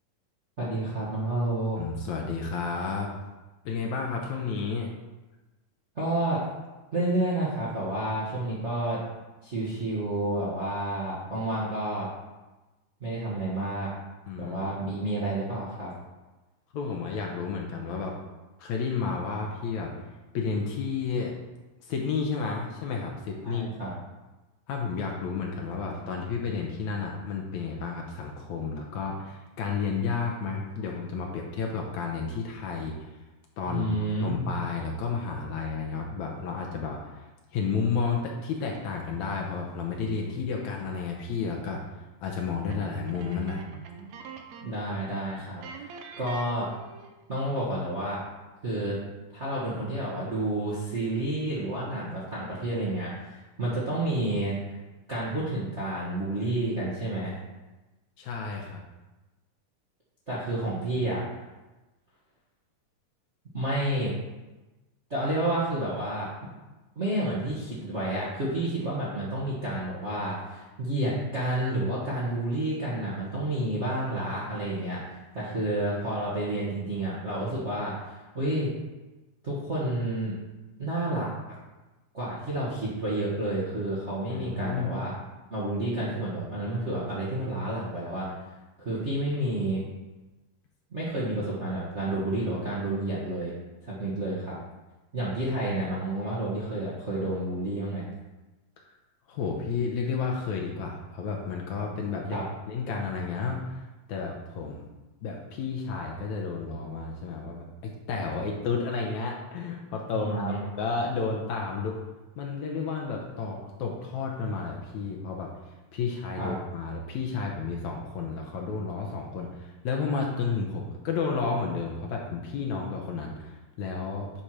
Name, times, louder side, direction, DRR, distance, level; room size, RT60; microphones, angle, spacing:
voice 1, 0.6-1.8 5.9-6.4 6.9-9.0 9.4-12.1 13.0-13.9 14.4-15.9 23.4-23.9 33.7-34.5 44.6-46.7 47.3-48.2 48.6-49.0 49.3-54.6 55.1-57.4 60.3-61.2 63.5-64.1 65.1-66.5 66.9-78.7 79.4-80.3 80.8-81.3 82.1-85.1 85.5-88.3 88.8-89.8 90.9-93.5 93.9-94.5 95.1-98.0 102.3-102.4 110.1-110.6 116.4-116.6, right 1 dB, 55° right, -7 dB, 0.7 m, -30 dB
voice 2, 1.8-3.1 3.7-4.9 14.3-14.7 16.7-18.2 18.6-19.9 20.3-21.3 21.8-23.7 24.7-33.1 33.6-33.9 34.2-37.2 37.5-43.6 58.2-58.8 84.3-84.9 99.3-102.4 102.7-103.8 104.1-104.9 105.2-112.0 112.4-115.5 115.9-124.4, left 5 dB, 70° left, 0 dB, 2.0 m, -31 dB
sound 1, 42.7-44.9 45.1-45.3 45.6-47.2, right 5 dB, 70° right, 1.8 m, -44 dB
10.0 x 4.4 x 4.8 m, 1.1 s
omnidirectional pair, 3.9 m